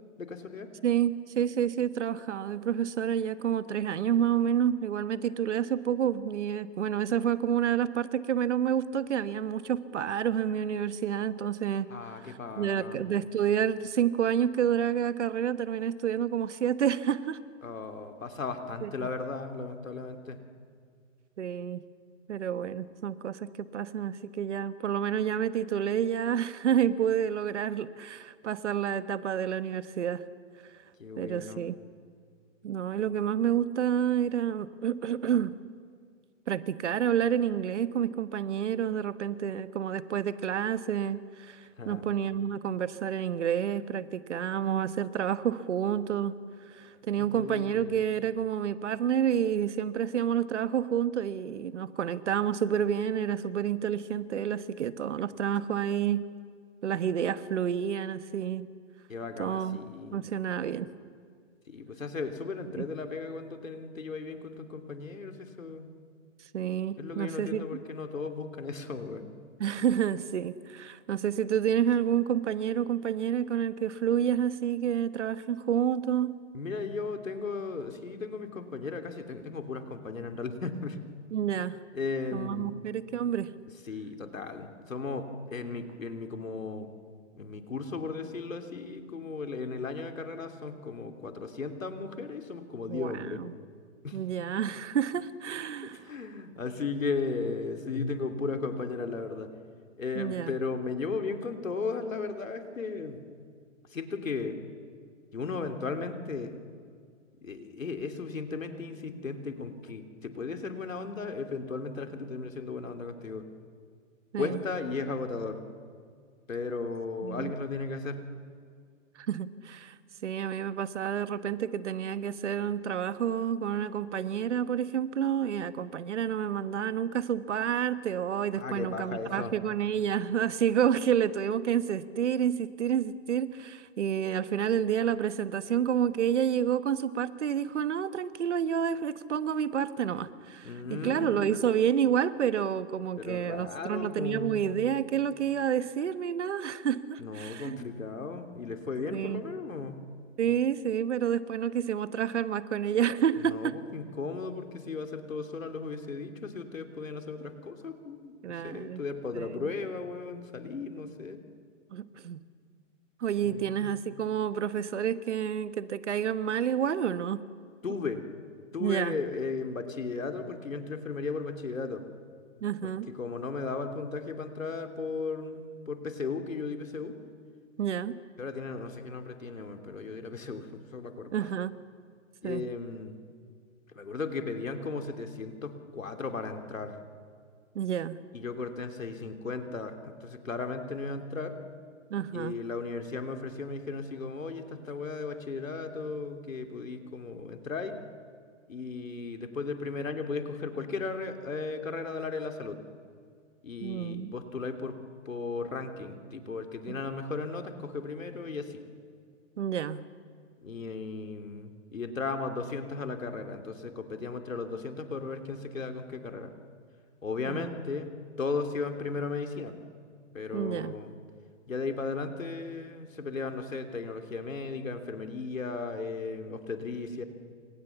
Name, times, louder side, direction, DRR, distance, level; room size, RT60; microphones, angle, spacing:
voice 1, 0.2-0.7 11.9-13.0 17.6-20.4 31.0-31.6 41.8-42.0 47.2-48.0 59.1-60.2 61.7-65.9 67.0-69.3 76.5-81.0 81.9-82.8 83.9-86.9 87.3-93.4 94.0-94.2 95.8-99.5 100.0-103.3 103.9-104.6 105.3-106.6 107.4-113.4 114.4-115.6 116.5-118.3 128.5-129.5 140.6-141.5 143.2-144.6 147.2-150.0 153.4-161.4 163.4-163.9 167.8-168.3 168.7-172.1 172.8-177.2 178.4-181.3 182.4-183.2 183.9-187.0 188.3-191.6 192.3-198.0 198.7-202.8 203.6-205.0 205.2-208.8 210.6-216.5 217.2-218.1 218.4-219.8 220.3-221.2 221.7-227.2, left 4 dB, 85° left, 6 dB, 3.2 m, -36 dB
voice 2, 0.8-11.9 12.3-17.4 18.8-18.9 21.4-21.8 22.3-30.2 31.2-31.8 32.6-35.6 36.5-46.3 46.7-56.3 56.8-58.7 59.4-59.8 60.1-60.9 62.8-62.9 66.5-67.6 69.6-76.4 81.3-81.8 82.3-83.5 92.9-93.5 94.1-96.0 100.1-100.5 114.3-114.6 117.2-117.5 119.2-119.9 120.2-147.8 149.1-149.4 150.4-153.8 158.4-159.0 159.3-159.7 161.9-162.4 163.2-167.4 168.8-169.2 172.6-173.1 177.8-178.2 181.3-181.8 182.4-182.6 187.7-188.2 192.1-192.5 203.8-204.3 206.9-207.0 209.6-210.0 217.5-217.7 220.5-221.0, right 9 dB, 65° right, 14 dB, 1.3 m, -29 dB
29.0 x 25.5 x 7.2 m, 2.1 s
hypercardioid pair, 140°, 39 cm